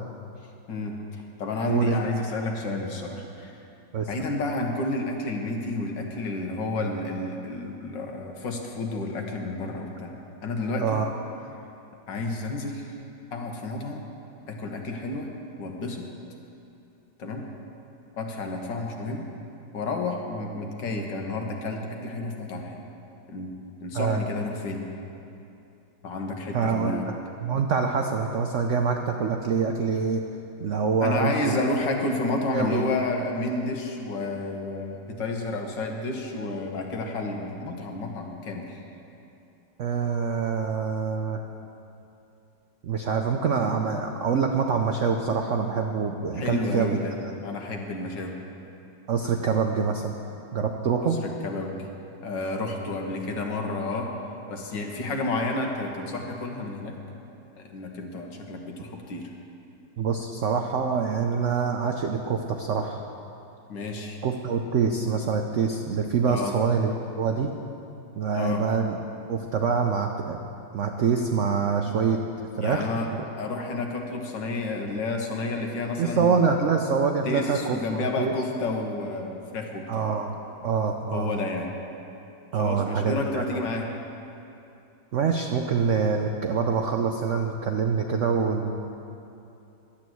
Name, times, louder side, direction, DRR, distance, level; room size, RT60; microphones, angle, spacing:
voice 1, 0.7-3.6 4.1-10.1 10.4-11.0 12.1-13.0 13.3-14.1 14.5-16.0 17.2-17.5 18.1-19.3 19.7-22.8 23.3-23.5 23.8-24.8 26.0-27.1 31.0-38.8 46.3-47.1 47.4-48.4 51.0-51.9 52.2-54.1 54.5-57.0 57.6-59.3 63.7-64.2 66.3-66.5 68.3-68.6 72.6-73.1 73.4-76.4 77.3-80.1 81.1-81.7 82.5-83.9, left 2 dB, 65° left, 2 dB, 1.9 m, -30 dB
voice 2, 1.7-2.0 3.9-4.1 10.8-11.1 23.9-24.2 26.5-27.1 27.4-30.2 30.6-31.6 32.5-32.8 39.8-41.4 42.8-47.0 49.1-50.2 50.5-51.2 60.0-63.0 64.2-67.5 68.2-69.0 69.3-70.4 70.7-72.2 72.6-72.9 73.1-73.2 76.0-78.3 79.9-80.4 80.6-81.3 82.5-83.4 85.1-88.7, right 5 dB, 75° right, 3 dB, 0.6 m, -25 dB
11.5 x 9.0 x 7.7 m, 2.8 s
omnidirectional pair, 2.2 m